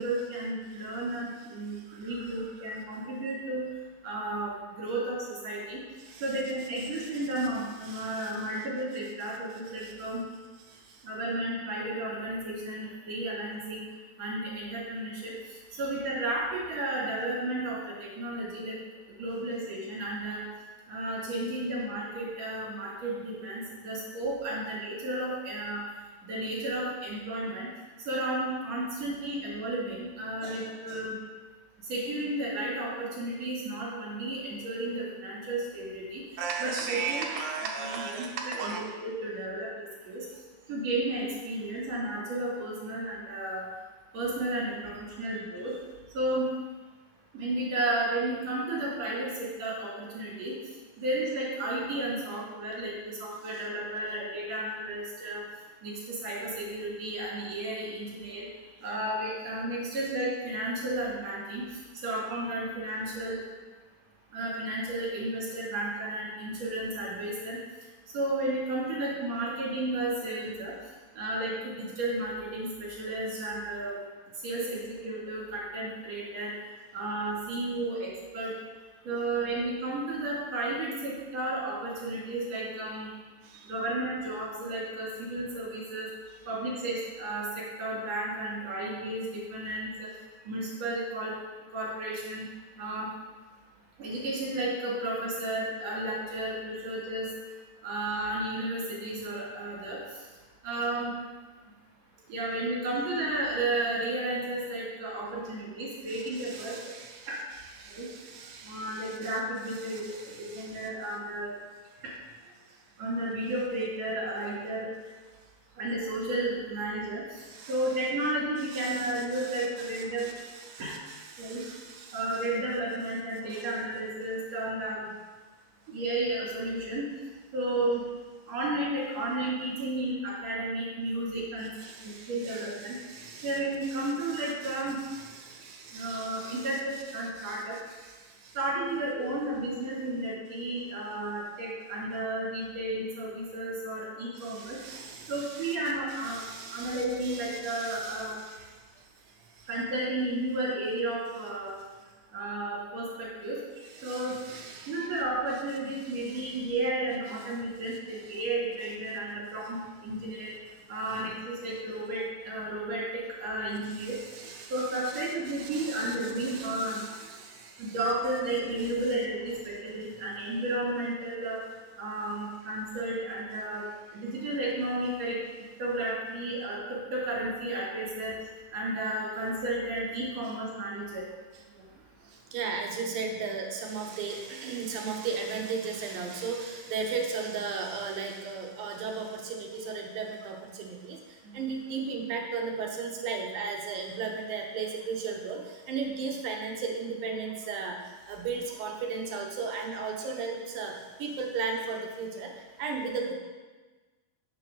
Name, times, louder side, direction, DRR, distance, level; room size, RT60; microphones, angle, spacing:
voice 1, 0.0-3.6 4.0-5.8 6.2-10.2 11.0-13.8 14.2-15.3 15.8-18.8 19.2-20.4 20.9-25.8 26.3-27.7 28.1-31.1 31.9-36.2 36.6-37.4 37.9-38.3 38.5-38.7 38.9-40.3 40.7-43.7 44.1-45.7 46.1-46.5 47.3-50.5 51.0-55.4 55.8-58.5 58.8-61.6 62.0-63.4 64.3-67.6 68.1-70.7 71.2-74.0 74.4-76.5 76.9-78.5 79.1-83.1 83.6-86.1 86.5-90.1 90.5-91.3 91.7-92.5 92.8-93.1 94.0-97.3 97.8-100.0 100.6-101.1 102.3-106.8 107.3-107.4 107.9-108.1 108.6-110.0 110.4-111.5 113.0-114.9 115.8-120.3 120.8-120.9 121.4-121.6 122.1-125.1 125.9-127.0 127.5-128.0 128.5-131.7 132.3-133.0 133.4-135.0 135.9-137.8 138.6-144.8 145.3-146.4 146.7-148.4 149.7-151.7 152.3-153.6 154.0-154.4 154.9-160.5 160.9-164.2 164.7-167.0 167.8-171.6 172.0-173.8 174.1-175.4 175.8-178.3 178.7-181.2, right 1 dB, 45° right, -6 dB, 3.7 m, -33 dB
voice 2, 1.9-2.8 6.0-6.4 6.9-7.5 7.8-8.7 9.8-10.1 10.7-11.0 30.4-31.0 36.4-38.8 53.4-53.6 83.4-83.7 96.8-96.9 106.1-109.4 109.7-110.9 117.4-118.0 118.7-122.4 123.5-123.7 131.2-131.3 131.8-138.6 144.4-145.8 146.1-148.7 149.6-149.7 153.8-155.2 156.0-156.7 157.9-158.2 163.9-167.9 182.2-198.0 198.3-202.5 202.8-203.3, right 5 dB, 70° right, 2 dB, 2.7 m, -37 dB
11.0 x 7.1 x 4.0 m, 1.3 s
omnidirectional pair, 4.4 m